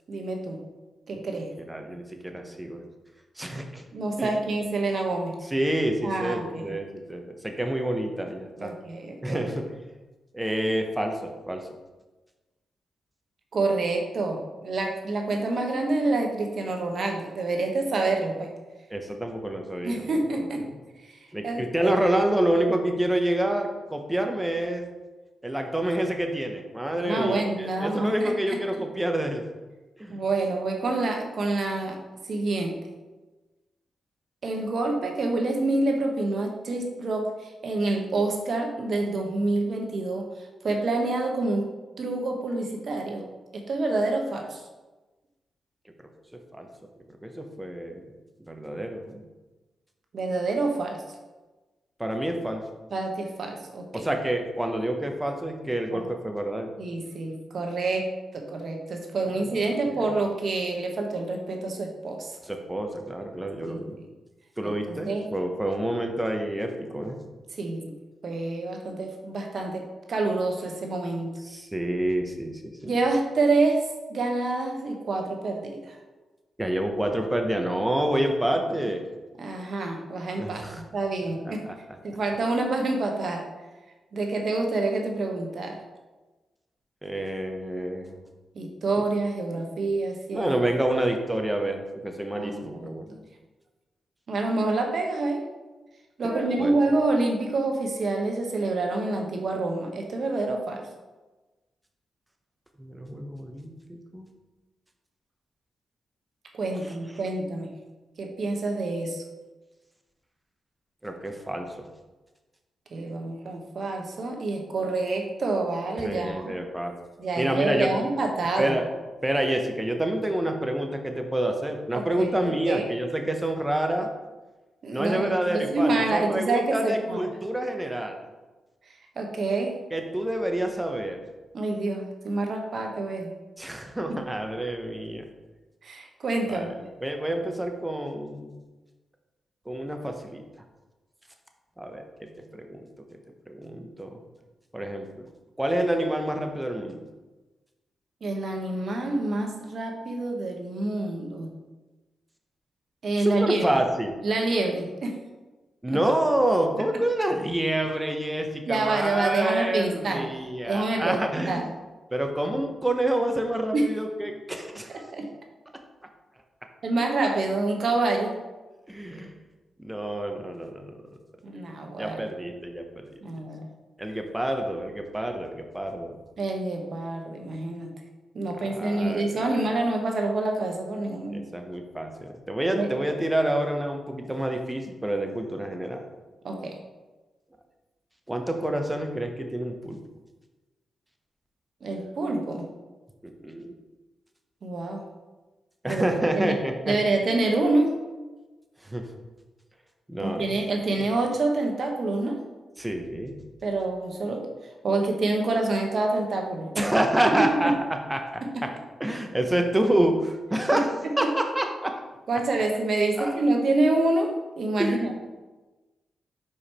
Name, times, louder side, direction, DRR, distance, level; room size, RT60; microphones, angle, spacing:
voice 1, 0.1-0.6 1.1-1.5 3.9-5.4 6.0-6.8 8.6-9.5 13.5-18.5 19.8-20.6 21.0-21.1 21.4-21.9 27.0-28.6 30.1-32.0 32.3-32.8 34.4-40.3 40.6-41.7 42.0-43.3 43.5-44.6 50.1-51.0 52.9-54.1 55.9-56.0 56.8-62.4 63.7-63.8 64.6-65.3 67.5-67.9 68.2-71.3 72.8-73.8 74.1-76.0 79.4-81.6 82.0-83.5 84.1-85.8 88.5-90.5 92.4-93.2 94.3-95.4 96.2-100.8 106.5-107.7 108.2-109.2 112.9-116.5 117.2-118.8 121.9-122.8 124.8-127.4 129.2-129.8 131.5-133.3 135.8-136.9 148.2-151.5 153.0-153.7 154.2-155.1 155.9-156.0 158.7-160.3 160.6-161.2 161.5-161.6 163.7-163.9 165.1-165.3 166.8-168.3 171.4-172.2 173.2-173.6 176.4-177.9 178.3-181.4 182.7-182.9 186.4-186.7 191.8-192.7 194.6-195.1 195.9-196.0 196.3-196.6 196.8-197.9 200.2-202.4 203.6-204.5 204.8-206.9 207.4-207.7 208.4-208.6 210.7-210.8 212.3-214.3 214.6-215.2, right 2 dB, 65° right, 2 dB, 1.1 m, -27 dB
voice 2, 1.7-2.8 3.4-3.8 4.2-4.4 5.5-8.7 9.2-9.8 10.3-11.7 18.9-20.7 21.3-24.8 25.4-29.4 30.0-30.2 46.5-46.7 47.2-48.1 48.5-49.2 52.0-52.7 53.9-56.8 59.3-60.1 62.4-64.0 64.6-67.2 71.5-72.9 76.6-79.0 80.4-80.8 81.6-81.7 87.0-88.2 90.3-93.1 96.2-96.8 102.8-104.2 111.0-111.9 116.0-116.9 117.4-117.9 118.6-118.8 119.2-124.1 124.9-128.2 129.9-131.2 133.6-135.2 136.5-136.7 137.0-138.6 139.7-140.4 141.8-142.3 142.5-143.2 143.5-144.2 144.7-145.3 145.6-147.0 153.2-154.2 155.8-161.7 162.1-165.1 168.9-169.3 169.8-171.0 172.0-173.0 174.0-176.1 178.6-179.7 181.3-186.0 188.3-190.0 193.2-193.7 195.8-197.0 198.8-199.1 200.1-200.5 202.8-203.4 206.8-207.7 208.1-208.7 209.0-211.9 213.2-213.4 214.8-215.1, right 1 dB, 10° right, 4 dB, 1.0 m, -28 dB
5.0 x 4.7 x 4.3 m, 1.2 s
cardioid pair, 55°, 0 cm